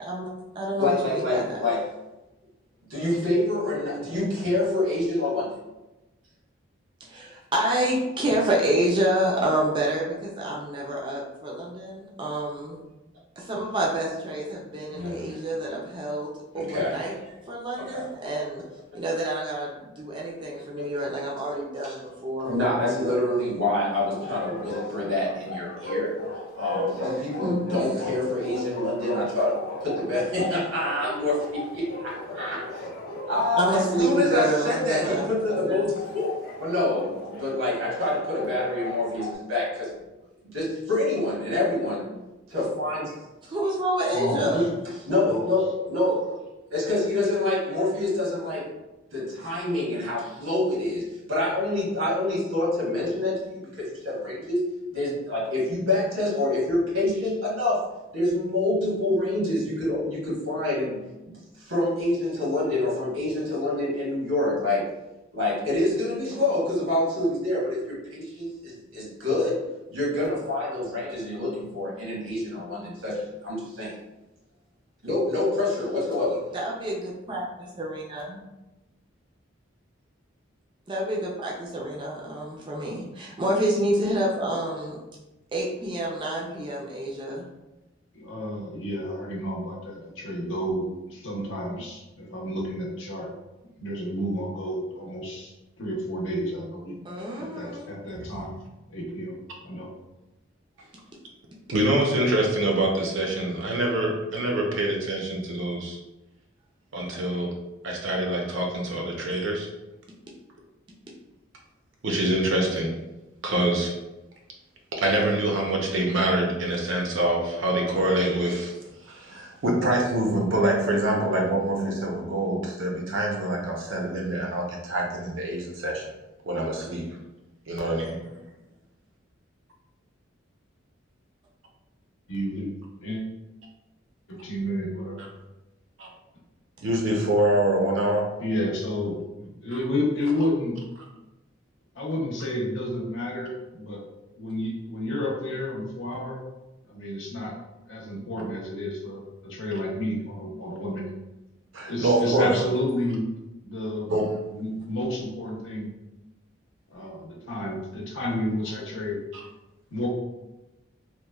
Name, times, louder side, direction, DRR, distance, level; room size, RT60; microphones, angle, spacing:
voice 1, 0.0-1.6 7.0-12.8 13.4-17.1 17.5-18.6 18.9-22.5 22.8-23.2 27.4-28.0 33.6-35.9 43.5-44.7 76.5-78.4 80.9-85.0 85.5-87.5 97.0-97.9, right 1 dB, 25° right, -3 dB, 0.3 m, -28 dB
voice 2, 0.8-1.9 2.9-5.6 14.9-15.4 16.5-17.1 17.8-18.1 20.8-20.9 21.7-22.0 22.4-26.2 26.6-32.6 33.3-40.0 40.5-42.1 42.5-43.2 44.3-44.7 45.1-48.8 49.1-57.9 58.1-64.9 65.3-74.0 75.0-76.5, left 2 dB, 90° right, -6 dB, 1.1 m, -27 dB
Bark, 24.0-39.4, left 2 dB, 45° left, 0.4 m, -35 dB
voice 3, 44.1-44.5 45.3-45.5 88.1-93.3 93.8-97.0 97.4-98.5 98.9-99.4 99.6-99.9 132.3-132.7 133.0-133.2 134.3-135.2 138.4-140.8 141.9-144.0 144.3-146.4 146.9-147.5 147.9-151.1 151.9-153.2 153.6-154.1 154.4-155.9 156.9-159.2 159.9-160.1, left 1 dB, 75° left, -3 dB, 0.7 m, -31 dB
voice 4, 101.7-106.0 106.9-107.5 107.8-109.7 112.0-112.9 113.4-113.9 114.9-118.7 119.1-126.0 126.4-127.0 127.7-128.2 136.0-136.1 136.8-138.2 151.7-152.5 154.1-154.3, right 1 dB, 75° right, 0 dB, 0.6 m, -25 dB
3.0 x 2.1 x 2.3 m, 1.0 s
head